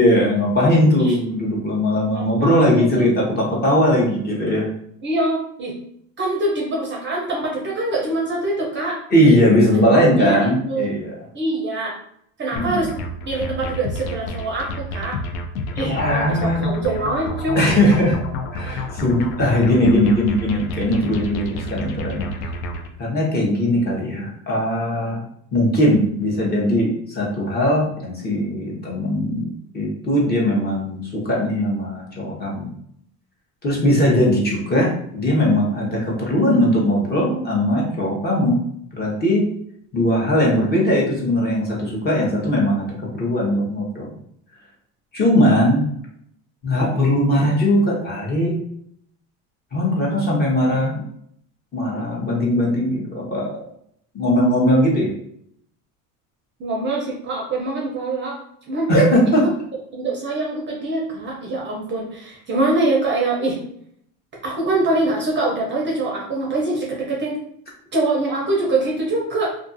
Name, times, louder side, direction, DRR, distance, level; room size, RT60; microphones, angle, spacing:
voice 1, 0.0-4.7 9.1-11.2 12.5-12.8 15.8-16.6 17.5-18.2 18.5-22.3 23.0-25.2 25.5-29.5 29.7-32.7 33.6-38.6 39.0-39.4 39.9-42.9 43.1-44.1 45.1-45.8 46.6-48.5 49.7-51.0 51.7-53.7 54.1-55.1 58.9-59.5, left 1 dB, 25° left, -3 dB, 0.8 m, -19 dB
voice 2, 2.1-3.1 5.0-5.8 6.2-9.0 9.7-11.0 11.3-11.9 12.4-15.2 15.8-17.6 56.6-58.4 58.7-58.9 59.4-59.5 59.9-63.6 64.4-67.4 67.9-69.6, right 2 dB, 25° right, -2 dB, 0.6 m, -24 dB
sound 1, 12.6-22.9, left 1 dB, 60° left, 0.5 m, -30 dB
2.4 x 2.4 x 2.5 m, 0.69 s
supercardioid pair, 115°, 42 cm